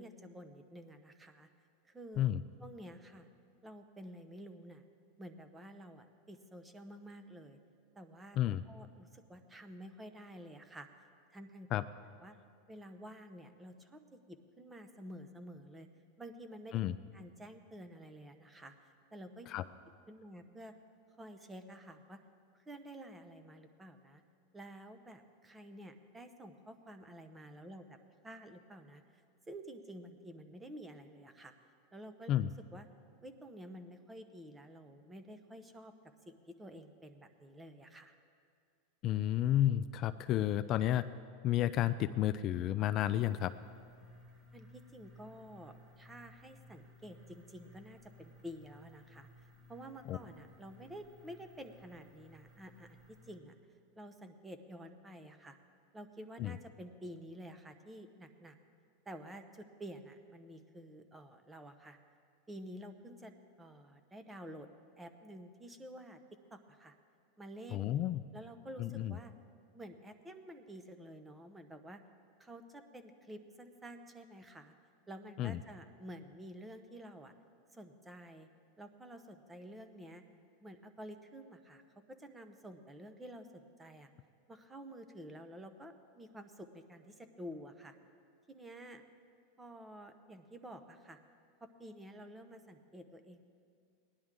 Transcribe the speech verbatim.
อยากจะบ่นนิดนึงอะนะคะคืออืมช่วงเนี้ยค่ะเราเป็นอะไรไม่รู้น่ะเหมือนแบบว่าเราอะติด social มากๆเลยแต่ว่าอืมก็รู้สึกว่าทำไม่ค่อยได้เลยอะค่ะทั้งๆที่ครับแบบว่าเวลาว่างเนี่ยเราชอบจะหยิบขึ้นมาเสมอๆเลยบางทีมันไม่ได้อืมมีการแจ้งเตือนอะไรเลยอะนะคะแต่เราก็หยิบหยิครับบขึ้นมาเพื่อคอยเช็กอะค่ะว่าเพื่อนได้ ไลน์ อะไรมาหรือเปล่านะแล้วแบบใครเนี่ยได้ส่งข้อความอะไรมาแล้วเราแบบพลาดหรือเปล่านะ ซึ่งจริงๆบางทีมันไม่ได้มีอะไรเลยอะค่ะแล้วเราก็อืมรู้สึกว่าเฮ้ยตรงเนี้ยมันไม่ค่อยดีแล้วเราไม่ได้ค่อยชอบกับสิ่งที่ตัวเองเป็นแบบนี้เลยอะค่ะ อืมครับคือตอนเนี้ยมีอาการติดมือถือมานานหรือยังครับอันที่จริงก็ถ้าให้สังเกตจริงๆก็น่าจะเป็นปีแล้วอะนะคะเพราะว่าเมื่อโอ้ก่อนน่ะเราไม่ได้ไม่ได้เป็นขนาดนี้นะอาๆอันที่จริงอะเราสังเกตย้อนไปอะค่ะเราคิดว่าอืมน่าจะเป็นปีนี้เลยอะค่ะที่หนักๆแต่ว่าจุดเปลี่ยนน่ะมันมีคือเอ่อเราอะค่ะปีนี้เราเพิ่งจะเอ่อได้ดาวน์โหลดแอปหนึ่งที่ชื่อว่า TikTok อะค่ะมาเล่อ๋อนแล้วเราก็อืรู้สึกมว่าๆเหมือนแอปเนี่ยมันดีจังเลยเนาะเหมือนแบบว่า เขาจะเป็นคลิปสั้นๆใช่ไหมคะแล้วมันอืมก็จะเหมือนมีเรื่องที่เราอะสนใจแล้วพอเราสนใจเรื่องเนี้ยเหมือน algorithm อะค่ะเขาก็จะนำส่งแต่เรื่องที่เราสนใจอะมาเข้ามือถือเราแล้วเราก็มีความสุขในการที่จะดูอะค่ะทีเนี้ยพออย่างที่บอกอะค่ะพอปีเนี้ยเราเริ่มมาสังเกตตัวเอง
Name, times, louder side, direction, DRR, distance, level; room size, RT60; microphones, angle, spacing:
voice 1, 0.0-1.5 1.8-2.2 2.6-3.3 3.6-4.8 5.2-7.6 8.0-8.4 8.7-10.9 11.3-11.7 12.2-12.4 12.7-15.9 16.2-16.8 17.1-19.5 20.1-20.7 21.2-22.2 22.5-24.2 24.5-28.0 28.2-29.0 29.5-31.5 31.9-32.3 32.7-32.9 33.2-35.9 36.3-38.1 44.5-49.3 49.7-53.0 53.2-53.6 54.0-55.6 55.9-58.6 59.1-62.0 62.5-63.3 63.6-64.7 65.0-66.2 66.5-66.9 67.4-68.0 68.3-69.3 69.7-72.0 72.4-74.7 75.1-77.3 77.7-78.5 78.8-80.2 80.6-81.8 82.1-84.1 84.5-87.9 88.5-89.0 89.6-91.2 91.6-93.5, equal, 10° right, 7 dB, 0.9 m, -50 dB
voice 2, 39.0-41.0 41.4-43.5 50.1-50.2 56.4-56.6 67.7-68.2 68.8-69.2 75.4-75.6, left 12 dB, 40° left, 11 dB, 0.3 m, -31 dB
sound 1, 43.2-53.4, left 1 dB, 35° right, 3.2 m, -59 dB
18.5 x 10.5 x 3.7 m, 2.3 s
supercardioid pair, 120°, 0 cm